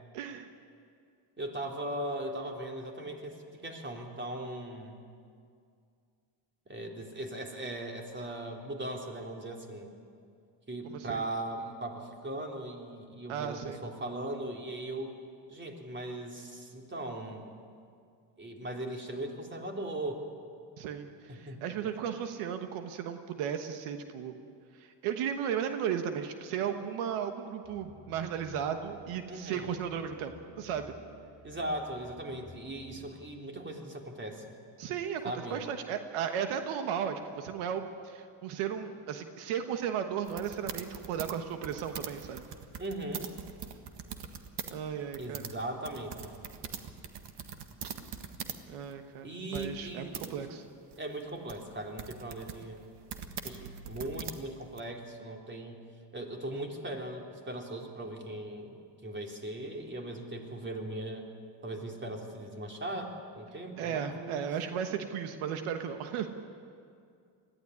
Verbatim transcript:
Eu tava, eu tava vendo exatamente esse tipo de questão. Então, é, des- essa, essa, é, essa mudança, né, vamos dizer assim, que Como assim? para Papa africano e, e eu Ah, vendo o sim. pessoal falando, e aí eu, gente, mas então, e- mas ele é extremamente conservador. Sim. As pessoas ficam associando como se não pudesse ser, tipo. Eu diria minoria, mas não é minoria exatamente. Tipo, ser alguma, algum grupo marginalizado e ser Uhum. conservador ao mesmo tempo, sabe? Exato, exatamente. E isso e muita coisa disso acontece, Sim, acontece sabe? bastante. É, é até normal, é tipo, você não é o. Por ser um. Assim, ser conservador não é necessariamente concordar com a sua opressão também, sabe? Uhum. Ai, ai, cara. Exatamente. Ai, cara. Mas é muito E, complexo. e é muito complexo, cara. Não tem pra onde fugir. Muito, muito complexo. Não tem. Eu, eu tô muito esperando, esperançoso pra ver quem, quem vai ser, e ao mesmo tempo ver minha. Talvez minha esperança se desmanchar com o tempo, É, é, eu acho que mas. vai ser tipo isso, mas eu espero que não.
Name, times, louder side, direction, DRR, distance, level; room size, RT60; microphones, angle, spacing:
voice 1, 0.1-0.5 10.8-11.2 13.3-13.8 20.8-24.3 24.8-30.9 34.8-42.4 44.7-45.5 48.7-50.6 63.8-66.3, right 8 dB, 90° right, 7 dB, 1.4 m, -35 dB
voice 2, 1.4-3.4 3.6-5.0 6.7-9.9 10.7-15.2 15.5-17.5 18.4-20.3 21.3-21.6 29.3-29.8 31.4-34.6 35.2-35.6 42.8-43.3 45.2-46.3 49.2-50.5 51.0-52.8 53.4-55.8 56.1-61.3 61.6-64.5, right 1 dB, 20° right, 2 dB, 3.4 m, -39 dB
sound 1, 27.6-33.2, left 2 dB, 10° left, 4.0 m, -54 dB
sound 2, 40.2-44.7 45.0-48.6 48.9-49.0 49.5-50.3 50.9-54.8, right 7 dB, 55° right, 1.7 m, -42 dB
20.5 x 15.0 x 9.8 m, 2.3 s
cardioid pair, 95°, 49 cm